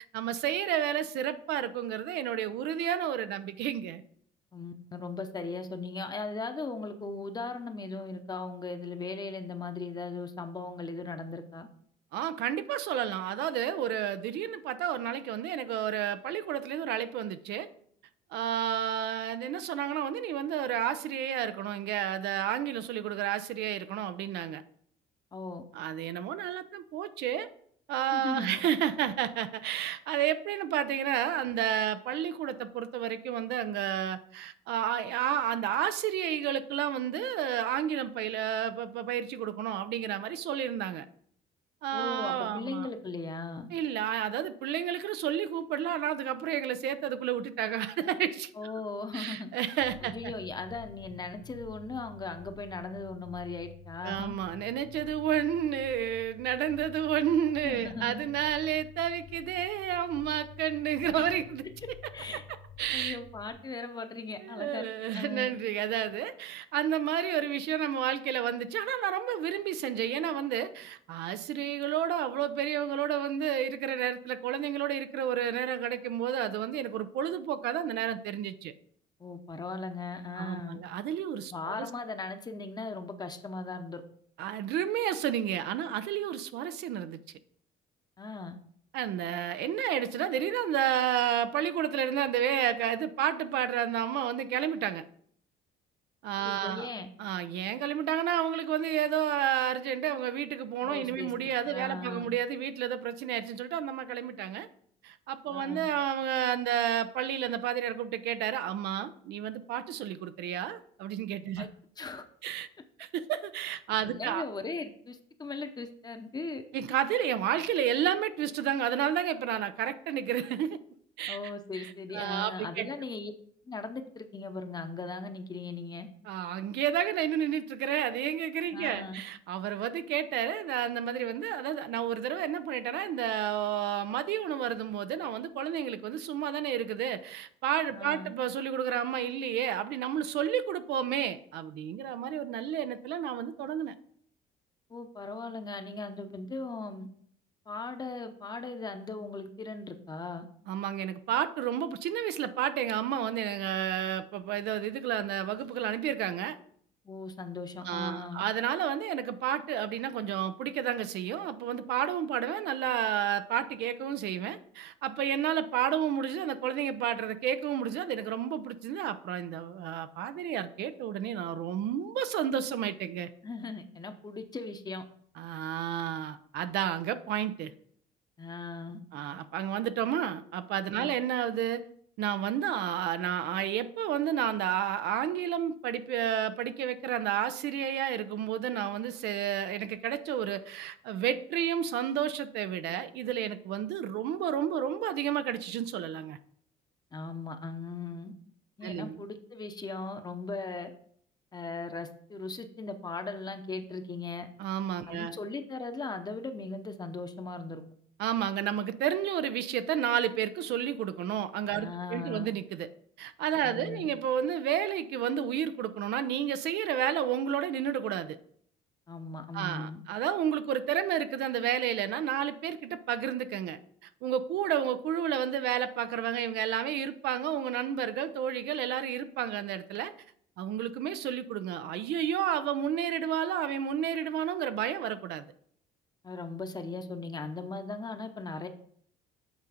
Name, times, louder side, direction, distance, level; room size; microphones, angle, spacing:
voice 1, 0.0-4.0 12.1-17.7 18.3-24.6 25.7-27.5 27.9-41.1 41.8-42.9 43.7-48.7 49.1-50.3 54.0-61.6 62.8-63.2 64.4-78.7 80.4-81.9 84.4-87.2 88.9-95.0 96.2-96.9 97.2-104.7 105.0-111.7 112.4-112.7 113.0-114.4 116.7-120.8 121.2-121.4 121.7-122.9 126.3-143.9 150.7-156.6 157.8-173.3 175.4-177.7 179.1-181.8 182.2-196.4 198.8-199.2 204.6-205.3 208.2-212.9 213.2-218.4 219.5-223.8 224.2-230.1 230.6-235.5, right 10 dB, 80° right, 0.5 m, -31 dB
voice 2, 4.5-11.7 25.3-25.6 28.1-28.6 41.9-43.7 48.6-49.5 50.0-54.4 57.6-58.2 61.1-61.3 61.8-62.4 62.9-64.9 65.1-65.6 79.2-80.8 81.5-84.0 88.2-88.6 96.4-97.1 100.9-102.3 105.5-105.8 111.6-111.7 112.0-112.2 114.0-116.6 121.3-123.3 123.7-126.1 128.7-129.2 137.9-138.3 144.9-147.1 147.7-150.5 157.0-158.4 173.4-175.0 178.4-179.0 181.0-181.1 197.1-198.3 198.8-200.9 201.5-204.5 205.1-207.8 211.7-212.5 213.6-214.1 219.1-220.0 236.2-238.7, left 3 dB, 25° left, 0.8 m, -38 dB
sound 1, 49.8-63.5, left 6 dB, 80° left, 1.2 m, -50 dB
8.2 x 3.9 x 4.9 m
cardioid pair, 110°, 17 cm